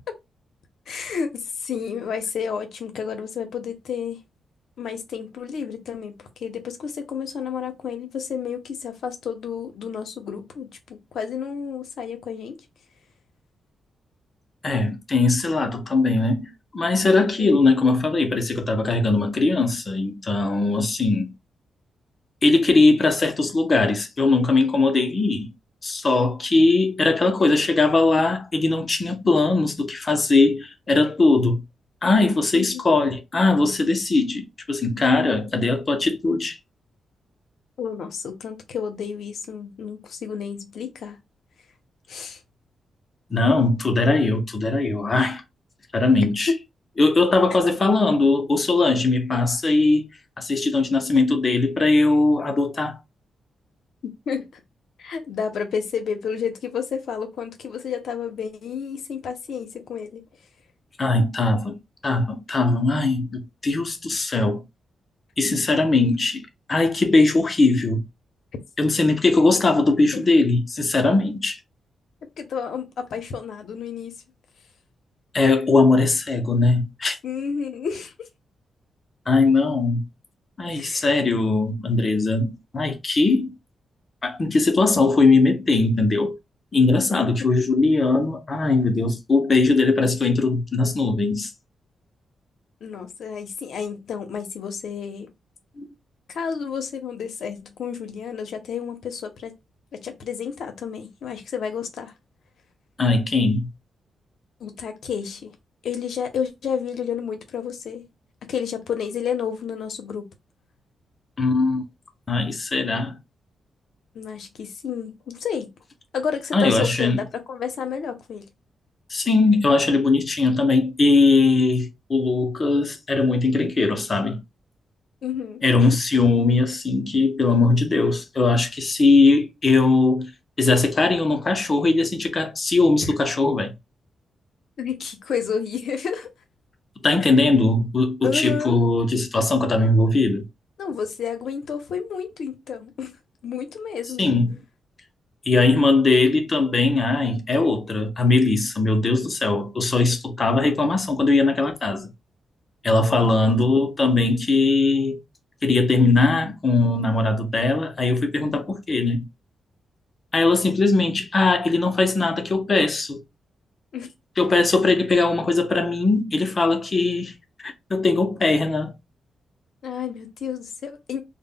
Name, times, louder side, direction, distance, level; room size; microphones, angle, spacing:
voice 1, 0.9-4.2 4.8-12.6 17.4-17.6 32.5-32.8 37.8-41.2 42.1-42.4 54.3-54.5 55.0-60.2 69.5-70.2 72.4-74.1 77.2-78.1 80.7-81.1 92.8-95.3 96.3-99.5 99.9-102.1 104.6-105.5 105.8-108.0 108.5-110.3 114.1-115.7 116.1-118.5 125.2-125.6 133.0-133.1 134.8-136.3 138.2-138.8 140.8-143.2 143.4-144.3 153.0-153.5 163.9-164.1 169.8-171.2, left 7 dB, 75° left, 0.6 m, -31 dB
voice 2, 14.6-21.3 22.4-25.5 25.8-31.6 32.0-36.6 43.3-45.4 45.9-46.5 47.0-50.0 50.4-53.0 61.0-64.6 65.4-66.4 66.7-68.1 68.8-71.6 75.3-77.2 79.3-80.0 80.6-83.5 84.2-86.4 86.7-91.5 95.8-95.9 103.0-103.7 111.4-111.9 112.3-113.2 116.5-117.2 119.1-124.4 125.6-130.3 130.6-133.8 137.0-140.5 144.2-144.5 145.5-152.1 152.8-155.2 155.6-159.3 160.3-163.2 164.4-167.3 167.6-168.9, left 3 dB, 30° left, 0.5 m, -20 dB
2.1 x 2.0 x 3.5 m
wide cardioid pair, 130°, 0 cm